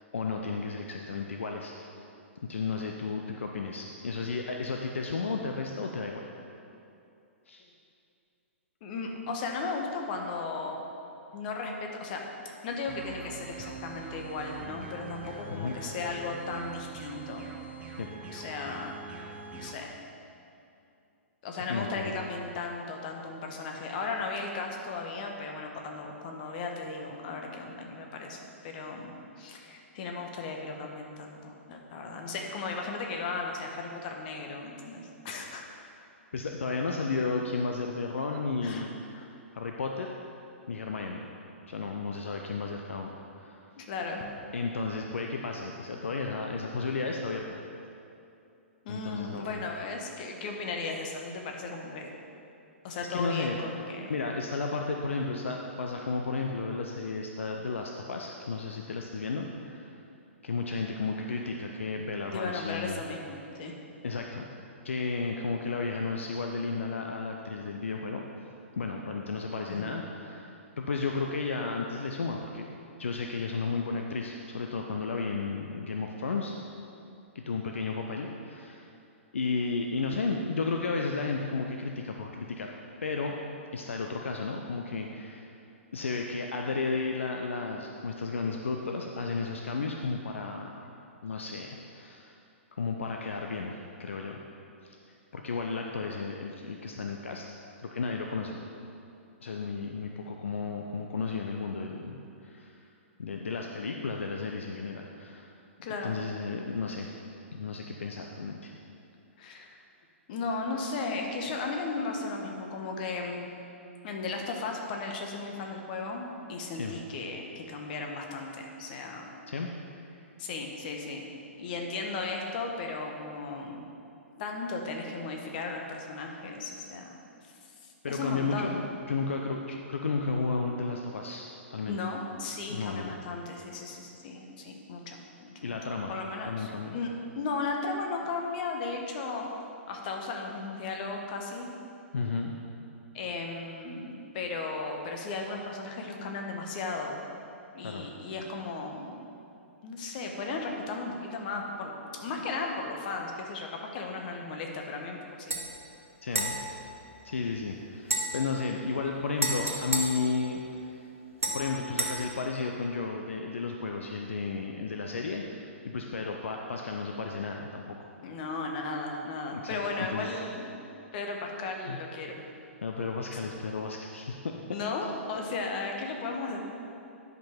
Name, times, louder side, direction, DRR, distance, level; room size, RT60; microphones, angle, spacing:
voice 1, 0.1-1.7 2.5-6.3 7.5-7.6 15.5-15.7 18.0-18.1 21.7-22.1 36.3-39.2 39.5-40.1 40.7-41.2 41.7-43.1 43.4-43.6 44.5-47.6 48.9-49.6 53.1-53.6 54.1-60.0 60.4-63.0 64.0-64.5 64.8-68.2 68.8-70.5 70.8-72.6 73.0-76.5 77.3-78.9 79.3-82.7 83.0-83.4 83.7-85.5 85.9-90.7 91.2-91.7 91.9-92.4 92.7-93.7 94.0-94.4 94.8-95.0 95.3-97.4 97.9-98.6 99.4-102.8 103.2-105.5 106.0-107.1 107.5-108.7 116.7-117.0 119.5-119.7 128.0-128.7 129.1-132.0 132.7-133.1 135.6-136.2 136.5-137.0 142.1-142.5 147.8-148.1 156.2-156.5 157.2-161.0 161.5-168.1 169.5-170.4 171.9-172.0 172.8-174.4, left 4 dB, 70° left, 2 dB, 0.6 m, -33 dB
voice 2, 8.8-10.8 11.3-12.2 12.6-17.5 18.3-20.0 21.4-35.6 38.6-38.9 39.1-39.4 43.8-44.3 48.8-52.1 52.8-54.1 62.3-63.7 69.7-70.0 105.8-106.1 109.4-109.7 110.3-113.5 114.0-119.3 120.4-121.3 121.6-123.8 124.4-127.2 127.4-127.5 127.8-128.8 131.9-135.8 136.1-137.1 137.3-139.4 139.9-141.7 143.1-147.2 147.7-149.2 149.8-155.5 168.2-170.8 171.1-172.4 174.7-176.6, left 3 dB, 40° left, 2 dB, 1.1 m, -36 dB
sound 1, 12.9-19.7, right 4 dB, 15° right, 1.0 m, -43 dB
sound 2, 155.5-155.6 156.3-157.6 158.0-160.9 161.4-162.1, right 1 dB, 85° right, 1.2 m, -33 dB
10.5 x 5.5 x 4.4 m, 2.6 s
figure-of-eight pair, 115°, 7 cm